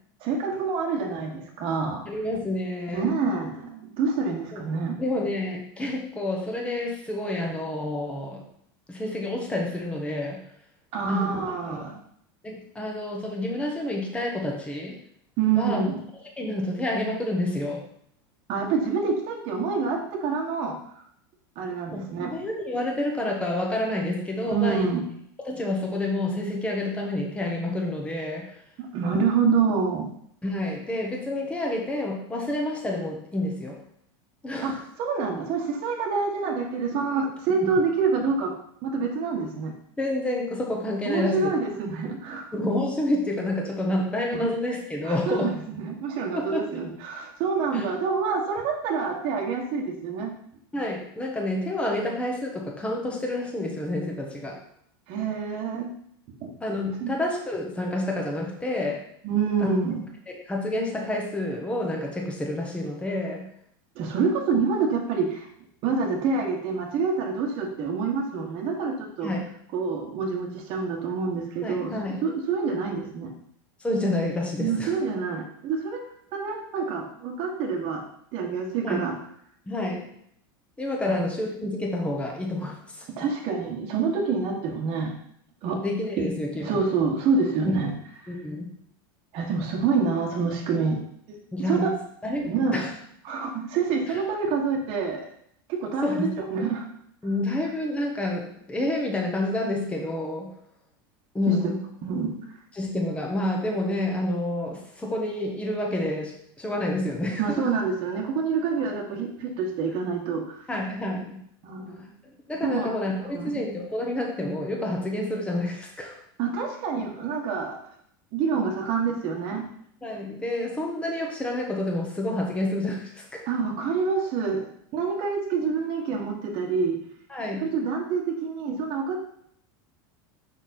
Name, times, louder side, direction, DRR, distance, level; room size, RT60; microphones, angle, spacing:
voice 1, 0.2-2.0 2.9-5.0 10.9-12.0 15.4-15.9 18.5-20.8 21.5-22.3 24.5-25.0 28.8-30.1 34.6-38.5 38.8-39.7 41.0-42.4 44.3-44.5 45.0-45.5 45.8-50.3 55.1-55.9 56.4-56.5 57.0-57.1 59.2-60.0 63.9-65.5 65.8-69.3 69.7-71.9 72.2-73.3 74.6-76.0 76.3-78.0 78.3-79.1 81.0-81.2 83.2-85.1 85.6-85.8 86.6-87.9 88.2-88.3 89.3-91.0 91.3-91.4 91.6-91.9 92.4-92.9 93.2-95.2 95.7-96.9 101.5-101.7 102.0-102.4 107.4-110.7 111.6-112.0 112.6-112.9 113.3-113.6 116.4-117.8 118.3-119.6 123.5-124.7 124.9-127.0 127.6-129.2, right 5 dB, 50° right, 0 dB, 1.4 m, -27 dB
voice 2, 2.1-3.1 4.5-4.6 5.0-8.5 8.9-10.5 11.0-11.3 11.6-11.8 12.4-15.0 15.6-15.9 16.4-17.8 21.9-24.9 25.4-28.5 30.4-33.8 34.4-34.8 37.6-37.7 40.0-41.5 42.5-45.5 46.4-46.7 47.7-47.8 50.7-54.6 56.6-59.0 60.3-63.4 69.2-69.5 71.6-72.2 73.8-74.9 78.8-79.0 79.7-80.1 80.8-83.1 85.8-86.8 87.6-87.8 88.3-88.8 91.5-91.9 92.2-92.9 94.1-94.2 96.0-96.3 97.2-100.5 101.3-101.9 102.7-107.7 110.7-111.4 112.5-116.2 120.0-123.4 127.3-127.7, left 1 dB, 10° left, -1 dB, 1.3 m, -29 dB
5.9 x 4.5 x 4.3 m, 0.68 s
supercardioid pair, 115°, 12 cm